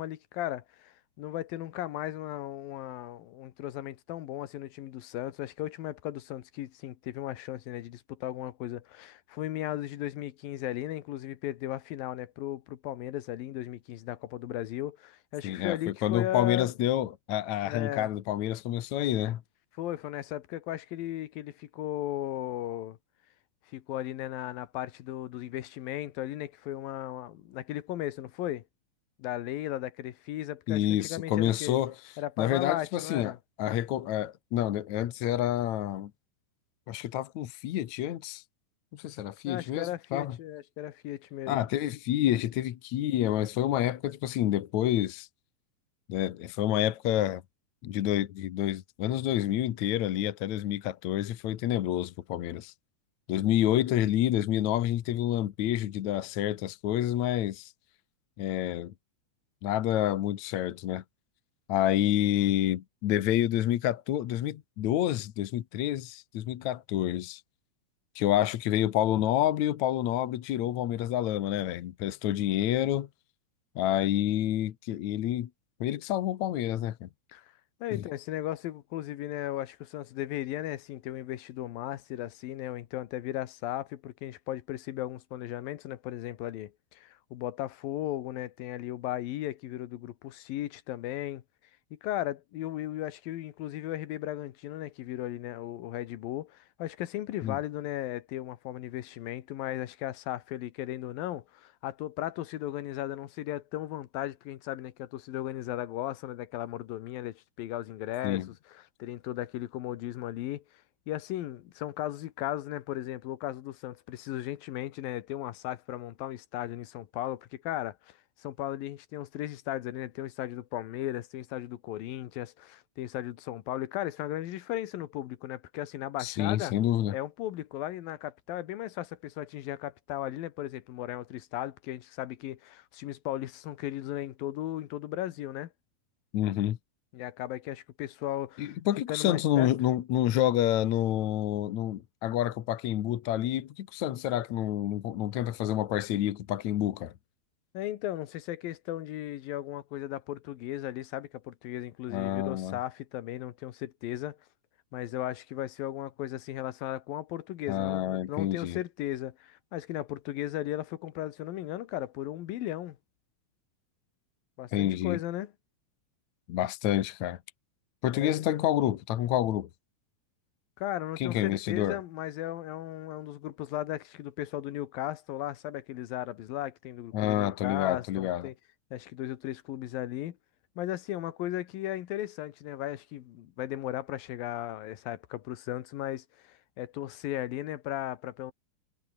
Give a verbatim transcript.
ali que, cara, não vai ter nunca mais uma, uma- um entrosamento tão bom assim no time do Santos. Acho que a última época do Santos que, sim, teve uma chance, né, de disputar alguma coisa foi em meados de dois mil e quinze ali, né? Inclusive perdeu a final, né, pro, pro Palmeiras ali em dois mil e quinze da Copa do Brasil. Acho que Sim, foi é, ali foi que quando foi o a. Palmeiras deu a, a arrancada do Palmeiras, começou aí, né? Foi, foi nessa época que eu acho que ele, que ele ficou. Ficou ali, né, na, na parte do, do investimento ali, né? Que foi uma, uma- naquele começo, não foi? Da Leila, da Crefisa, porque eu acho que Isso, antigamente era o quê? começou. Era Na verdade, tipo Parmalat, não assim, a, era? a reco- a- não, né, antes era. Acho que tava com Fiat antes. Não sei se era Não, Fiat acho que mesmo era que Fiat, tava. acho que era Fiat Ah, mesmo. teve Fiat, teve Kia, mas foi uma época, tipo assim, depois, né, foi uma época de dois, de dois anos dois mil inteiro ali, até dois mil e quatorze, foi tenebroso pro Palmeiras. dois mil e oito ali, dois mil e nove, a gente teve um lampejo de dar certas coisas, mas nada muito certo, né? Aí de- veio dois mil e quatorze, dois mil e doze, dois mil e treze, dois mil e quatorze, que eu acho que veio o Paulo Nobre e o Paulo Nobre tirou o Palmeiras da lama, né, velho? Emprestou dinheiro, aí que ele foi ele que salvou o Palmeiras, né, cara? É, então, esse negócio, inclusive, né, eu acho que o Santos deveria, né, assim, ter um investidor master, assim, né, ou então até virar S A F, porque a gente pode perceber alguns planejamentos, né, por exemplo, ali, o Botafogo, né, tem ali o Bahia, que virou do Grupo City também, e, cara, eu, eu, eu acho que, inclusive, o R B Bragantino, né, que virou ali, né, o, o Red Bull, eu acho que é sempre Hum. válido, né, ter uma forma de investimento, mas acho que a S A F ali, querendo ou não, a to para a torcida organizada não seria tão vantagem, porque a gente sabe, né, que a torcida organizada gosta, né, daquela mordomia, né, de pegar os Sim. ingressos, terem todo aquele comodismo ali. E assim, são casos e casos, né? Por exemplo, o caso do Santos precisa urgentemente, né, ter uma S A F para montar um estádio ali em São Paulo, porque, cara, São Paulo ali a gente tem uns três estádios ali, né? Tem o estádio do Palmeiras, tem o estádio do Corinthians, tem o estádio do São Paulo. E, cara, isso é uma grande diferença no público, né? Porque assim, na Sim, Baixada. sem É dúvida. um público. Lá na capital é bem mais fácil a pessoa atingir a capital ali, né? Por exemplo, morar em outro estado, porque a gente sabe que os times paulistas são queridos, né, em todo, em todo o Brasil, né? Uhum. E acaba que acho que o pessoal E por que que o ficando Santos mais não, perto. não, não joga no, no- agora que o Pacaembu tá ali? Por que que o Santos será que não, não, não tenta fazer uma parceria com o Pacaembu, cara? É, então, não sei se é questão de, de alguma coisa da portuguesa ali, sabe? Que a portuguesa, inclusive, virou S A F também, não tenho certeza. Mas eu acho que vai ser alguma coisa assim relacionada com a portuguesa, não, Ah, não tenho entendi. certeza. Mas que na portuguesa ali ela foi comprada, se eu não me engano, cara, por um bilhão. Bastante Entendi. coisa, né? Bastante, cara. Portuguesa tá É. em qual grupo? Tá com qual grupo? Cara, eu não Quem tenho que é o certeza, investidor? mas é, um, é um é um dos grupos lá da, acho que do pessoal do Newcastle lá, sabe aqueles árabes lá que tem do grupo do Ah, tô ligado, tô Newcastle, ligado. tem acho que dois ou três clubes ali. Mas assim, é uma coisa que é interessante, né? Vai, acho que vai demorar para chegar essa época pro Santos, mas é torcer ali, né, para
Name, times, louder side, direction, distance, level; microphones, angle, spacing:
voice 1, 0.0-16.7 17.6-18.1 19.8-23.0 23.7-28.6 29.2-31.8 32.2-33.4 39.5-41.6 77.3-77.5 77.8-91.4 91.9-108.5 108.7-110.6 111.1-126.7 127.1-135.7 137.1-138.8 139.1-139.7 147.7-154.4 154.9-163.0 164.6-165.5 168.1-168.5 170.8-178.5 178.9-180.4 180.8-188.5, left 14 dB, 85° left, 3.0 m, -36 dB
voice 2, 15.4-19.4 30.7-31.9 32.4-33.3 33.6-36.1 36.9-38.4 38.9-40.4 41.5-45.3 46.1-47.4 47.8-52.7 53.3-57.7 58.4-58.9 59.6-61.0 61.7-67.4 68.2-73.1 73.8-75.5 75.8-77.1 77.9-78.0 97.4-97.6 108.2-108.5 126.2-127.2 136.3-136.8 138.6-147.1 152.1-152.8 157.7-158.8 164.7-165.2 166.5-167.4 168.0-169.7 171.2-172.0 177.1-178.5, left 12 dB, 65° left, 2.2 m, -28 dB
omnidirectional pair, 4.0 m